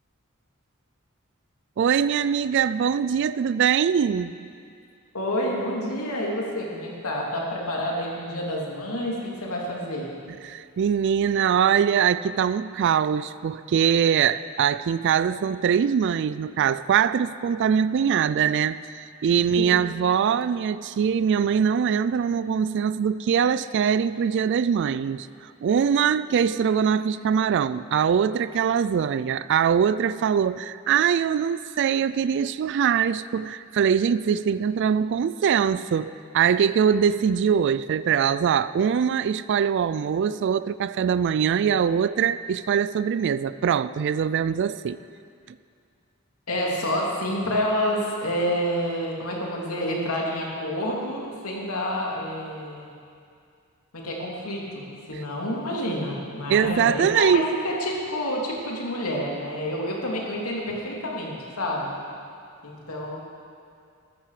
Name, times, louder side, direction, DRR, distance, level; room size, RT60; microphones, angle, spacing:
voice 1, 1.8-4.5 10.5-18.8 19.2-45.0 56.5-57.4, right 7 dB, 55° right, 16 dB, 0.3 m, -22 dB
voice 2, 5.1-10.1 19.3-19.7 46.5-52.9 53.9-62.0 62.6-63.2, equal, 85° left, -2 dB, 2.7 m, -28 dB
13.5 x 13.5 x 4.9 m, 2.3 s
head